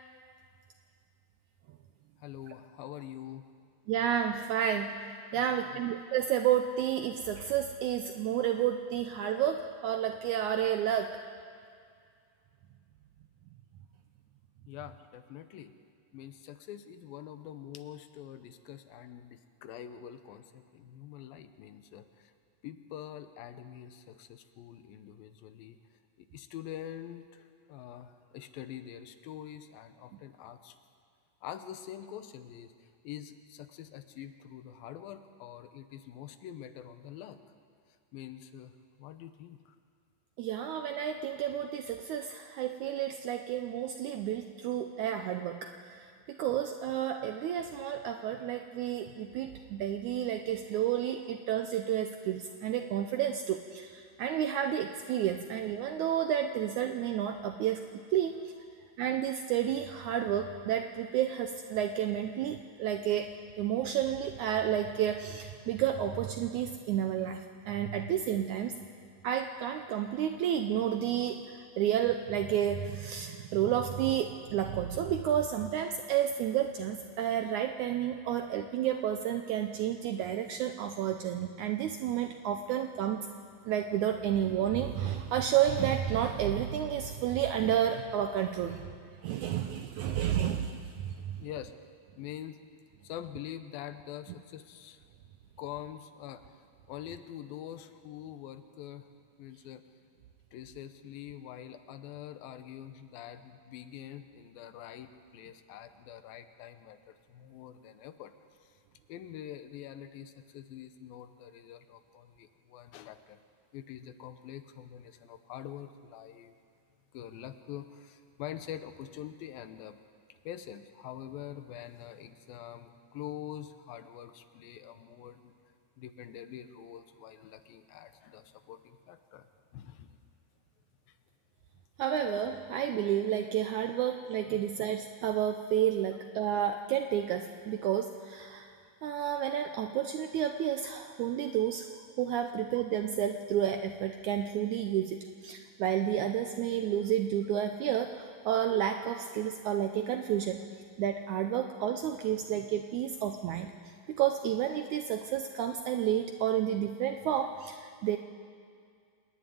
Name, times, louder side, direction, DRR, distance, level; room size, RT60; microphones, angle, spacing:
voice 1, 2.2-3.5 5.3-5.8 14.7-15.7 16.1-22.3 22.6-25.8 26.2-30.8 31.4-37.4 38.1-39.8 67.7-68.0 71.6-71.9 91.4-91.7 92.2-92.6 93.0-95.0 95.6-96.4 96.9-99.1 99.4-99.8 100.5-108.3 108.6-108.7 109.1-113.4 113.7-116.6 117.1-120.0 120.3-125.5 126.0-129.5 129.7-130.2 134.5-134.6, left 11 dB, 85° left, 10 dB, 2.7 m, -45 dB
voice 2, 3.9-11.2 40.4-57.8 58.1-58.4 59.0-63.3 63.6-68.8 69.2-83.3 83.7-88.8 89.2-91.4 132.0-138.7 139.0-141.9 142.2-150.6 151.0-153.7 154.1-158.2, right 10 dB, 80° right, 7 dB, 1.7 m, -31 dB
26.0 x 10.5 x 9.5 m, 2.2 s
omnidirectional pair, 4.1 m